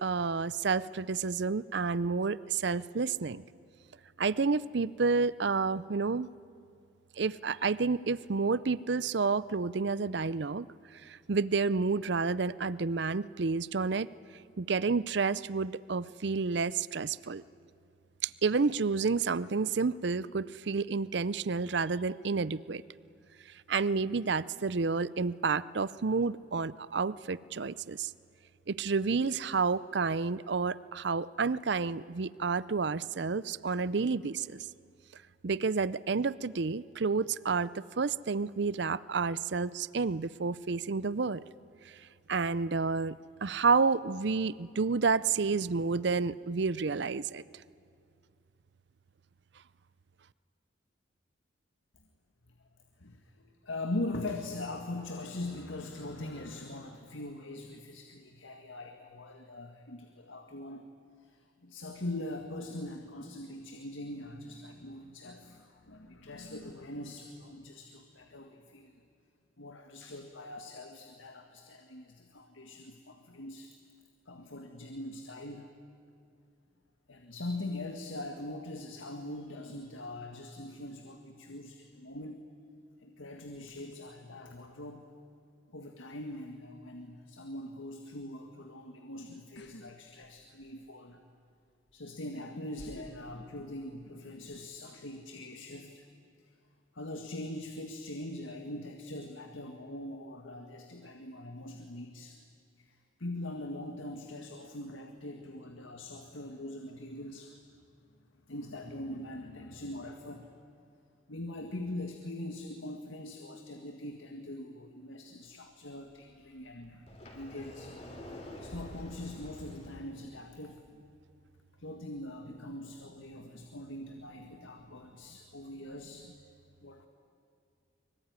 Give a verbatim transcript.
uh, self criticism and more self listening. I think if people, uh, you know, if I I think if more people saw clothing as a dialogue with their mood rather than a demand placed on it, getting dressed would uh, feel less stressful. Even choosing something simple could feel intentional rather than inadequate. And maybe that's the real impact of mood on outfit choices. It reveals how kind or how unkind we are to ourselves on a daily basis. Because at the end of the day, clothes are the first thing we wrap ourselves in before facing the world. And uh, how we do that says more than we realize it. Uh, mood affects uh, outfit choices because clothing is one of the few ways we physically carry our inner world uh, into the outer one. It's subtle, uh, personal, and constantly changing, uh, just like mood itself. When we dress with awareness, we don't just look better, we feel more understood by ourselves, and that understanding is the foundation of confidence, comfort, and genuine style. And something else uh, I've noticed is how mood doesn't uh, just influence what we choose in the moment, it gradually shapes our entire wardrobe over time. And uh, when someone goes through a prolonged emotional phase like stress, grief, or sustained happiness, their uh, clothing preferences subtly cha- shift. Colors change, fits change, uh, even textures matter more or uh, less depending on emotional needs. People under long term stress often gravitate toward uh, softer, looser materials, things that don't demand attention or effort. Meanwhile, people experiencing confidence or stability tend to invest in structure, tailoring, and uh, details. It's not conscious most of the time, it's adaptive. Clothing uh, becomes a way of responding to life without words over years. What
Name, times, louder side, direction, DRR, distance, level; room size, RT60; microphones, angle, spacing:
voice 1, 0.0-3.4 4.2-6.3 7.2-10.7 10.9-14.1 14.6-17.4 18.2-22.8 23.7-28.1 28.7-34.7 35.4-41.4 41.9-42.0 42.3-47.4, right 4 dB, 60° right, 19 dB, 0.6 m, -30 dB
voice 2, 53.0-60.9 61.2-68.9 69.6-73.7 74.3-75.7 77.1-82.4 83.0-85.1 85.7-91.2 91.9-96.1 96.9-102.4 102.8-107.6 108.5-110.5 111.3-117.0 117.3-118.0 118.6-120.8 121.8-126.3 126.8-127.1, left 1 dB, 80° left, 5 dB, 1.9 m, -42 dB
sound 1, 89.6-89.9 90.2-90.9 91.9-92.0 92.7-94.1 94.4-94.8, left 1 dB, 60° left, 1.6 m, -51 dB
Sliding door, 117.1-120.1, left 1 dB, 30° left, 3.5 m, -47 dB
24.0 x 24.0 x 9.7 m, 2.5 s
head